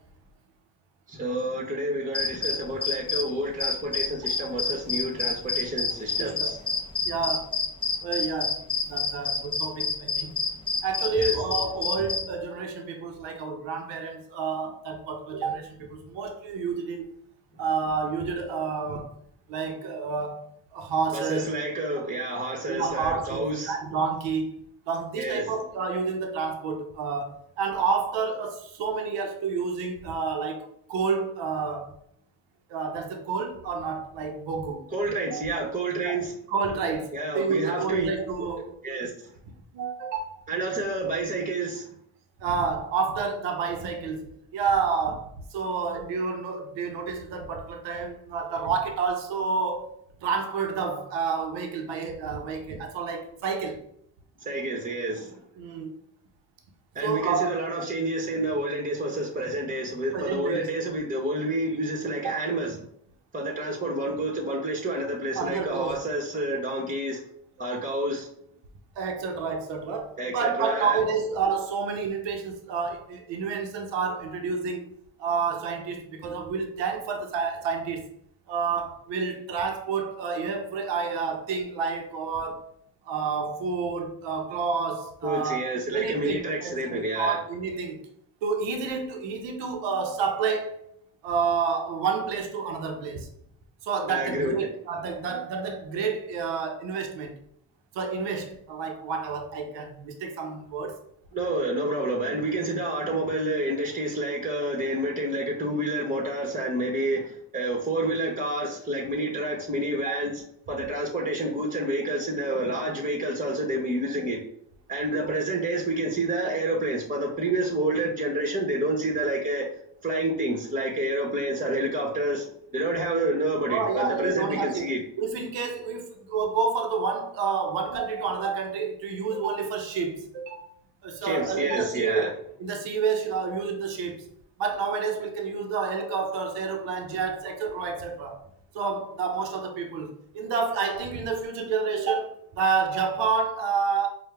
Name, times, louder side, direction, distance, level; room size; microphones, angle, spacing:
voice 1, 1.1-6.6 11.1-11.4 21.1-23.7 25.2-25.4 34.9-36.3 37.1-38.1 38.8-39.1 40.5-41.9 54.4-55.3 56.9-62.7 63.3-67.2 67.6-68.3 70.2-71.0 85.2-87.4 94.1-94.7 101.3-110.4 110.7-114.4 114.9-119.7 120.0-122.5 122.7-125.0 131.2-132.3, right 1 dB, 20° right, 1.1 m, -29 dB
sound 1, 2.1-3.2 3.6-12.2, left 4 dB, 10° left, 0.8 m, -27 dB
voice 2, 6.2-6.5 7.0-7.6 8.0-8.6 8.9-10.4 10.8-17.1 17.6-19.1 19.5-20.5 20.7-21.4 22.7-24.6 24.9-31.9 32.7-34.9 35.3-35.6 36.0-38.7 39.7-40.4 42.4-49.9 50.2-53.8 55.6-55.9 57.0-57.6 60.1-60.7 62.2-62.4 65.3-66.0 67.6-67.8 69.0-74.9 75.2-78.1 78.5-82.8 83.1-88.0 88.4-90.8 91.2-93.3 93.8-97.3 97.9-101.0 115.1-115.3 123.7-130.7 131.0-134.3 134.6-138.4 138.7-144.1, right 5 dB, 85° right, 0.8 m, -29 dB
4.6 x 2.3 x 3.4 m
supercardioid pair, 55°, 43 cm